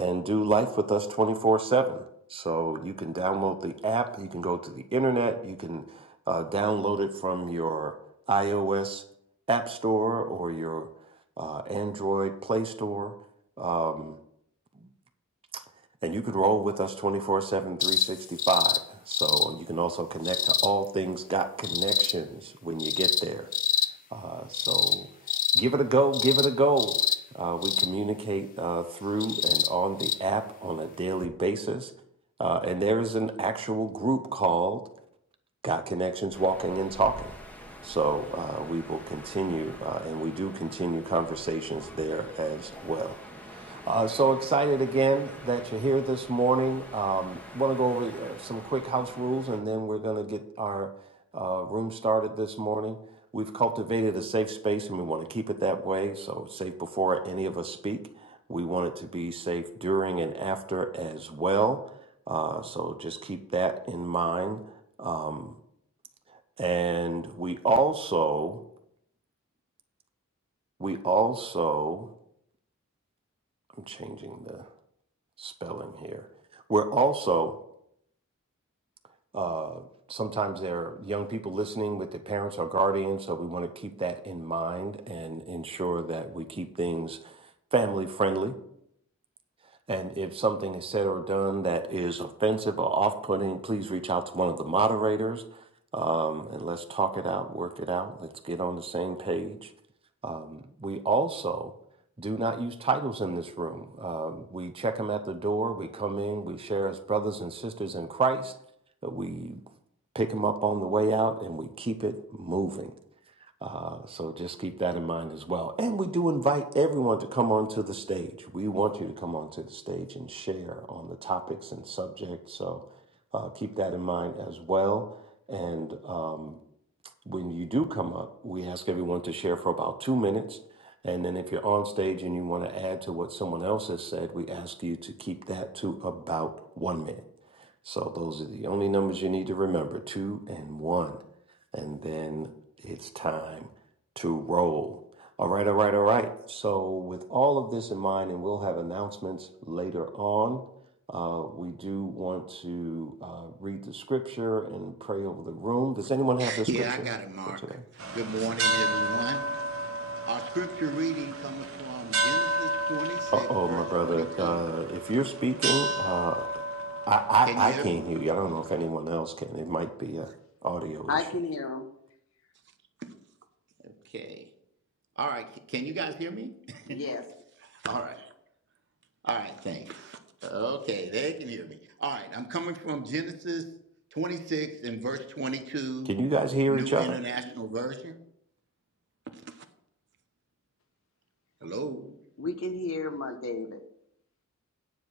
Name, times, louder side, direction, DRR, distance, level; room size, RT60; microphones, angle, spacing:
voice 1, 0.0-2.0 2.3-7.9 8.3-9.0 9.5-10.9 11.4-13.1 13.6-14.2 16.0-23.5 24.1-25.1 25.5-27.0 27.3-31.9 32.4-34.8 35.6-37.3 37.8-43.2 43.5-50.9 51.3-53.0 53.3-61.8 62.3-64.6 65.0-65.5 66.6-68.6 70.8-72.1 73.8-74.7 75.4-76.3 76.5-77.5 79.3-87.4 87.7-88.5 89.9-95.6 95.9-99.7 100.2-101.7 102.2-108.5 109.0-109.6 110.1-112.9 113.6-122.8 123.3-125.1 125.5-126.6 127.3-130.6 130.8-137.2 137.9-141.2 141.7-142.5 142.8-143.7 144.2-150.6 151.1-156.7 157.6-157.8 163.3-166.5 167.1-170.3 170.6-171.0 186.1-187.2, right 3 dB, 25° right, 9 dB, 0.6 m, -29 dB
sound 1, 17.8-18.1 18.4-18.8 19.1-19.5 20.2-20.7 21.6-22.1 22.8-23.2 23.5-23.9 24.5-25.0 25.3-25.6 26.1-26.5 26.8-27.2 27.6-27.9 29.2-29.7 30.0-30.2 31.2-31.3, left 10 dB, 40° left, 0.5 m, -25 dB
sound 2, 36.3-49.6, equal, 10° left, 1.3 m, -46 dB
voice 2, 156.4-159.5 160.3-164.6 167.5-168.0 173.0-173.1 173.8-174.4 175.2-176.5 176.8-177.0 177.7-178.3 179.2-183.7 184.1-186.1 186.7-188.2 189.3-189.6 191.6-192.2, right 3 dB, 55° right, 9 dB, 1.0 m, -34 dB
sound 3, 158.0-168.9, right 2 dB, 80° right, 1.1 m, -31 dB
voice 3, 171.1-171.9 176.9-177.2 192.4-193.7, left 3 dB, 80° left, 8 dB, 1.1 m, -31 dB
9.6 x 5.0 x 7.8 m, 0.72 s
head